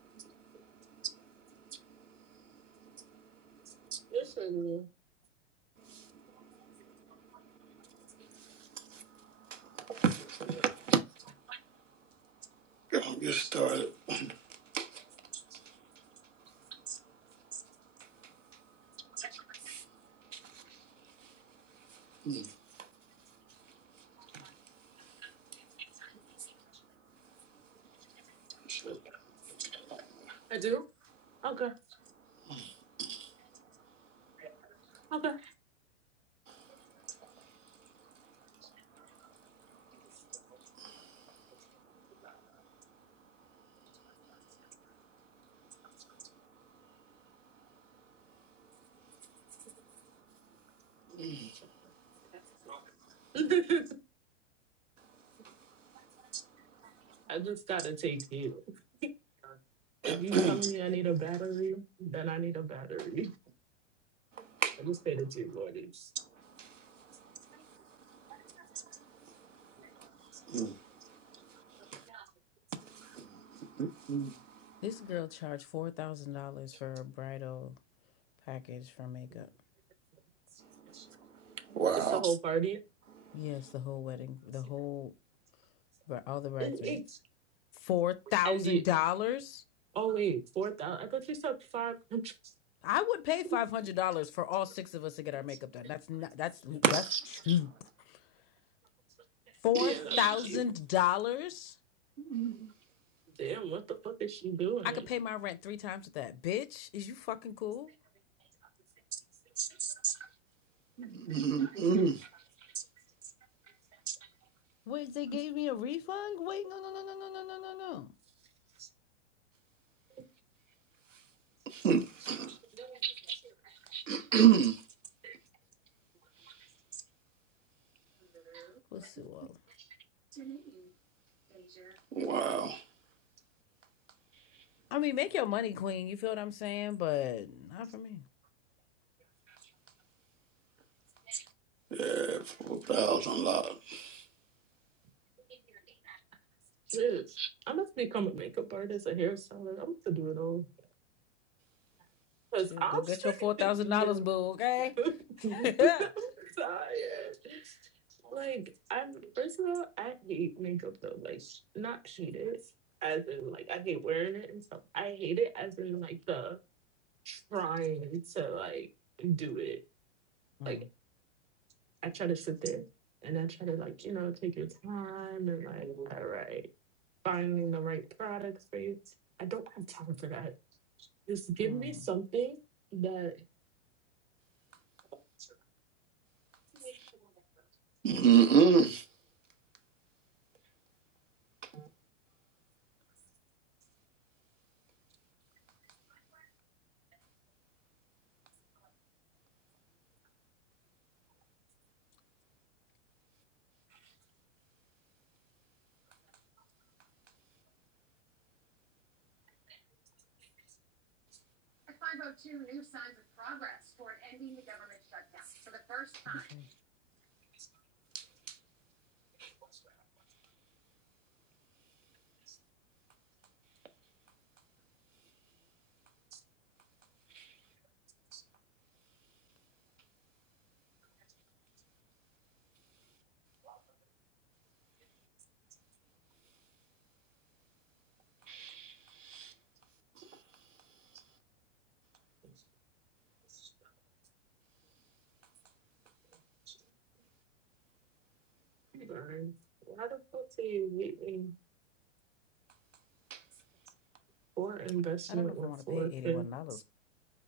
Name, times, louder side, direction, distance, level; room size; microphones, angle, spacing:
voice 1, 4.1-4.9 15.5-15.6 26.7-26.8 28.9-29.0 30.5-30.8 31.4-31.7 33.4-33.5 34.4-34.5 35.1-35.5 38.6-38.7 42.2-42.4 52.7-52.8 53.3-53.9 55.9-56.0 56.8-56.9 57.3-58.6 59.0-59.1 59.4-59.6 60.0-63.3 64.8-66.1 67.5-67.7 69.8-70.4 72.1-72.3 79.3-79.4 80.9-81.1 82.0-82.8 86.6-87.2 88.4-88.8 89.9-92.5 95.5-95.6 95.8-95.9 99.8-100.2 100.5-100.6 103.3-105.1 118.8-118.9 122.7-123.0 123.6-123.8 125.2-125.4 128.5-128.7 129.7-130.0 141.3-141.5 145.5-145.8 146.0-146.2 146.9-147.4 147.7-150.7 152.5-154.3 155.0-155.1 155.4-157.9 158.2-158.6 158.9-162.6 163.0-166.6 167.3-168.9 169.2-169.8 170.7-170.8 172.0-172.9 173.2-176.7 177.2-179.0 179.4-180.5 181.3-182.6 182.9-183.4 185.4-185.5 186.7-187.0 196.3-196.5 209.7-209.8 222.5-222.6 226.3-226.4 228.3-228.4 233.6-233.8 242.4-242.5 243.5-243.7 246.7-246.8 248.9-249.5 249.9-251.5 254.6-256.8, right 7 dB, 20° right, 0.5 m, -36 dB
voice 2, 9.5-11.0 11.5-11.6 12.9-14.4 14.7-15.0 16.9-17.0 19.2-19.8 20.3-20.6 22.2-22.5 24.3-24.5 25.2-25.3 26.0-26.1 28.7-29.0 29.6-30.4 32.5-32.7 33.0-33.3 36.5-36.6 40.8-41.1 51.1-51.6 56.3-56.4 60.0-60.7 64.6-64.8 66.6-66.7 70.5-70.8 71.9-72.0 72.9-74.4 81.7-82.2 96.8-97.2 99.7-100.3 102.3-102.7 109.6-110.2 111.0-112.3 114.1-114.2 121.7-122.6 123.0-123.4 123.9-124.8 128.5-128.7 129.2-129.3 130.3-130.9 131.5-132.8 141.3-141.4 141.9-144.2 147.4-147.5 188.0-189.0 191.7-191.9 212.0-213.1 213.4-214.8 215.1-216.5 218.1-218.2 219.4-219.5 227.3-227.5 238.5-238.9 239.2-239.5 253.3-253.4, right 7 dB, 85° right, 0.8 m, -31 dB
voice 3, 74.8-77.7 78.5-79.5 83.3-85.1 86.1-87.0 87.8-89.6 92.8-97.0 97.5-97.7 98.1-98.2 99.6-101.7 104.8-107.9 114.9-118.1 128.9-129.6 134.9-138.2 152.7-155.0 155.5-156.1 170.6-170.9 181.6-181.8 216.3-216.7 255.3-256.8, left 12 dB, 55° left, 0.6 m, -34 dB
5.0 x 3.0 x 3.2 m
hypercardioid pair, 110°, 36 cm